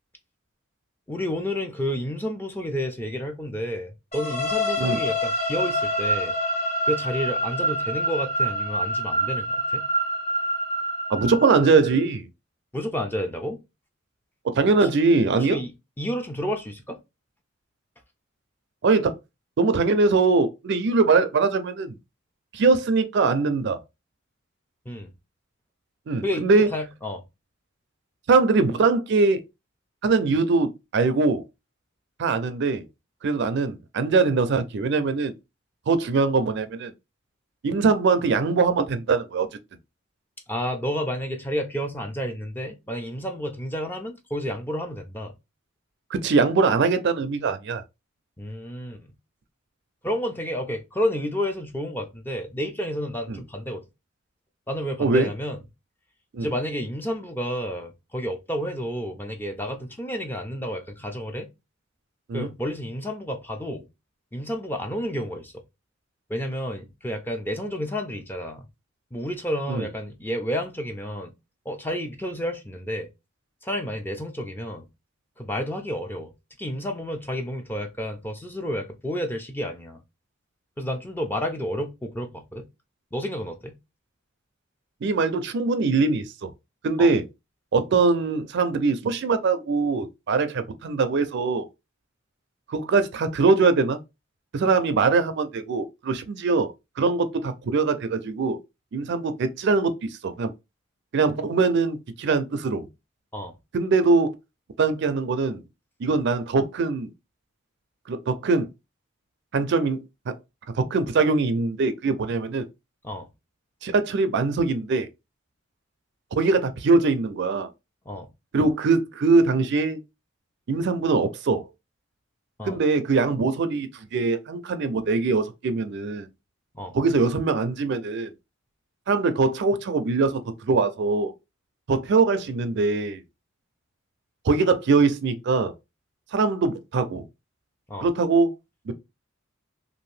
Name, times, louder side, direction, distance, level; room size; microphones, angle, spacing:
voice 1, 1.1-6.3 6.8-9.8 12.7-13.6 14.8-14.9 15.5-15.7 16.0-17.0 24.9-25.1 26.2-27.2 40.5-45.3 48.4-49.1 50.0-53.9 54.7-55.6 56.4-61.5 62.3-63.8 64.3-65.5 66.3-68.6 69.1-71.3 71.7-73.1 73.6-74.8 75.4-76.3 76.6-80.0 80.8-82.7 83.1-83.8 87.0-87.1 103.3-103.6 113.0-113.3 118.1-118.3 122.6-122.8 126.7-127.0 137.9-138.1, equal, 10° left, 0.4 m, -30 dB
sound 1, 4.1-11.9, equal, 35° left, 1.2 m, -26 dB
voice 2, 11.1-12.3 14.4-15.6 18.8-19.2 19.6-22.0 22.5-23.8 26.1-26.7 28.3-29.4 30.0-31.5 32.2-32.9 33.2-35.3 35.9-36.9 37.6-39.5 46.1-47.8 53.3-53.4 55.0-55.3 56.3-56.5 62.3-62.5 69.7-69.9 85.0-86.5 86.8-87.3 87.7-91.7 92.7-94.0 94.5-98.6 98.9-100.5 101.1-102.9 103.7-104.4 104.8-105.6 106.0-107.1 108.1-108.7 109.5-110.3 110.8-112.7 113.8-115.1 116.3-117.7 118.5-120.0 120.7-121.7 122.7-126.3 126.9-128.3 129.1-131.3 131.9-133.2 134.4-135.7 136.3-137.2 138.0-138.5 138.9-139.0, right 4 dB, 55° right, 0.4 m, -22 dB
2.7 x 2.5 x 3.2 m
head